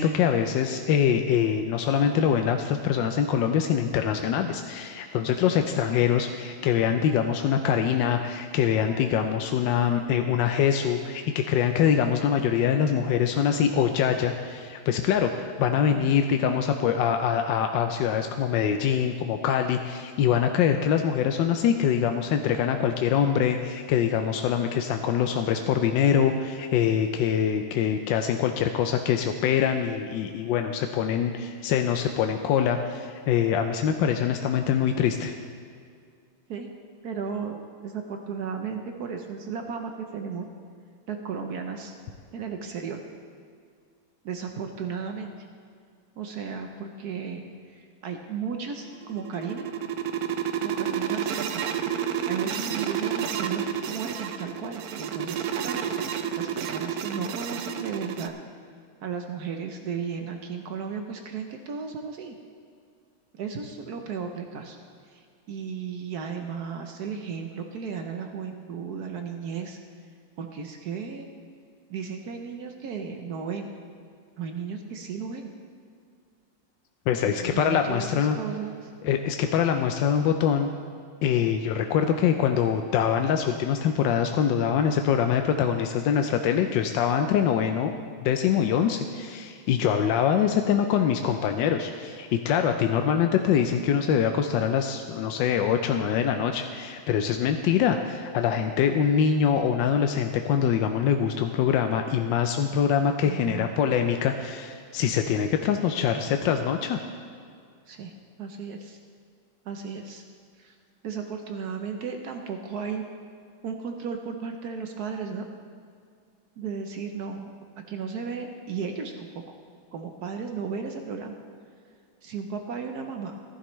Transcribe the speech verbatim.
que a veces eh, eh, no solamente lo ven las, las personas en Colombia, sino internacionales. Entonces los extranjeros que vean, digamos, una Karina, que vean, digamos, una, eh, una Jesús y que crean que, digamos, la mayoría de las mujeres son así, o Yaya, pues claro, van a venir, digamos, a, a, a, a ciudades como Medellín, como Cali, y van a creer que las mujeres son así, que, digamos, se entregan a cualquier hombre, que, digamos, solamente que están con los hombres por dinero, eh, que, que, que hacen cualquier cosa, que se operan y, y, y bueno, se ponen senos, se ponen cola. Eh, a mí se me parece honestamente muy triste. Sí, pero desafortunadamente por eso es la fama que tenemos las colombianas en el exterior. Desafortunadamente. O sea, porque hay muchas como Karina, como Karina hay muchas que como ella, tal cual. Entonces, las personas que no conocen de verdad a las mujeres de bien aquí en Colombia, pues creen que todas son así. Eso es lo peor del caso. Y además el ejemplo que le dan a la juventud, a la niñez, porque es que dicen que hay niños que no ven, no hay niños que sí lo ven. Pues es que para la muestra, es que para la muestra de un botón, eh, yo recuerdo que cuando daban las últimas temporadas, cuando daban ese programa de protagonistas de nuestra tele, yo estaba entre noveno, décimo y once, y yo hablaba de ese tema con mis compañeros. Y claro, a ti normalmente te dicen que uno se debe acostar a las, no sé, ocho o nueve de la noche, pero eso es mentira. A la gente, un niño o un adolescente, cuando digamos le gusta un programa, y más un programa que genera polémica, si se tiene que trasnochar, se trasnocha. Sí, así es, así es. Desafortunadamente tampoco hay un control por parte de los padres, ¿no? De decir, no, aquí no se ve, y ellos tampoco, como padres, no ven ese programa. Si un papá y una mamá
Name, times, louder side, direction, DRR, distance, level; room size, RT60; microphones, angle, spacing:
voice 1, 0.0-35.3 77.1-78.4 79.0-80.7 81.2-87.9 88.2-107.0, left 8 dB, 75° left, 5 dB, 1.1 m, -24 dB
voice 2, 37.0-40.5 41.1-41.9 42.3-43.0 44.2-45.3 46.2-47.4 47.7-49.7 50.6-51.5 52.3-58.3 59.0-62.3 63.3-64.8 65.1-69.8 70.4-71.3 71.9-73.7 74.4-75.5 77.2-78.9 103.3-103.7 107.9-108.1 108.4-109.0 109.6-110.2 110.6-110.7 111.0-113.0 113.6-115.4 116.6-117.5 117.9-119.6 119.9-121.3 122.2-123.3, right 6 dB, 65° right, 4 dB, 1.0 m, -34 dB
sound 1, 48.9-58.3, right 9 dB, 90° right, 0.8 m, -30 dB
15.0 x 11.0 x 3.1 m, 2.2 s
omnidirectional pair, 2.3 m